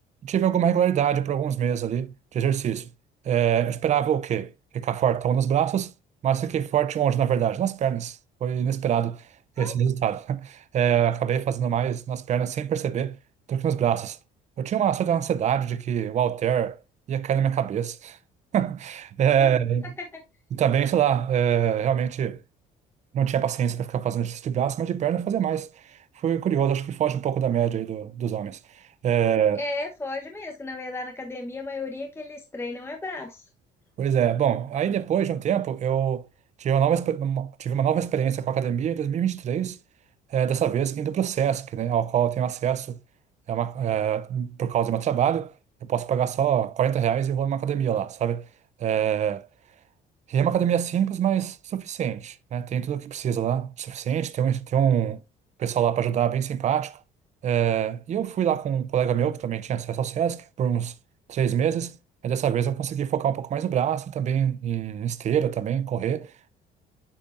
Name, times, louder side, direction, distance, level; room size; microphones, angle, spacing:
voice 1, 0.2-2.9 3.2-5.9 6.2-9.2 9.6-13.2 13.5-14.2 14.6-16.8 17.1-18.2 18.5-19.9 20.5-22.4 23.1-25.7 26.2-29.6 34.0-36.3 36.6-39.8 40.3-43.0 43.5-45.5 45.9-48.5 48.8-49.5 50.3-55.2 55.6-57.0 57.4-60.9 61.3-62.0 62.2-66.3, right 9 dB, 45° right, 0.6 m, -25 dB
voice 2, 29.6-33.4, left 2 dB, 15° left, 1.0 m, -34 dB
8.5 x 5.3 x 2.5 m
cardioid pair, 110°, 17 cm